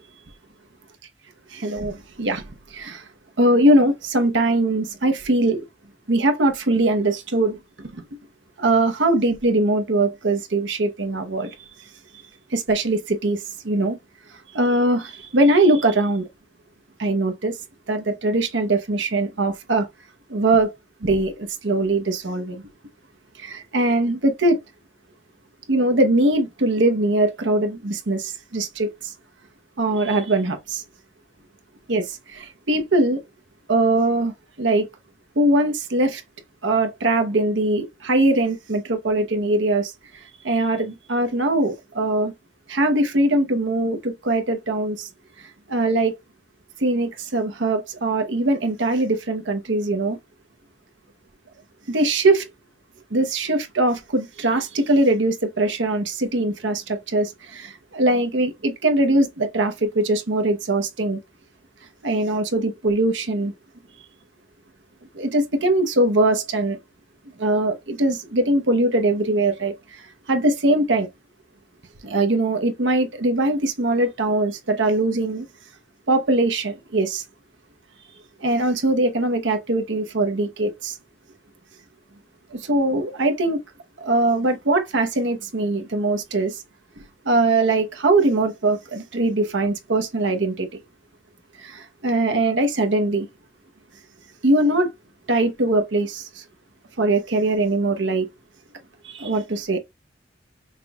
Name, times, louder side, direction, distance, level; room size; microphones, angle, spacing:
voice 1, 1.5-2.4 2.7-3.0 3.4-5.6 6.1-7.6 7.9-8.0 8.6-11.5 12.5-13.4 13.6-14.0 14.5-16.3 17.0-17.5 17.9-19.9 20.3-20.7 21.0-22.6 23.4-24.6 25.7-29.1 29.8-30.8 31.9-33.2 33.7-34.9 35.4-36.2 36.6-39.9 40.4-42.3 42.7-45.1 45.7-46.1 46.8-50.2 51.9-52.5 53.1-61.2 62.0-63.5 65.1-66.8 67.4-69.7 70.3-71.1 72.0-75.4 76.1-77.2 78.4-80.9 82.5-83.6 84.0-86.6 87.2-90.7 91.6-93.3 94.4-94.9 95.3-96.4 97.0-98.3 99.0-99.8, right 2 dB, 80° right, 0.9 m, -21 dB
5.9 x 2.4 x 2.9 m
head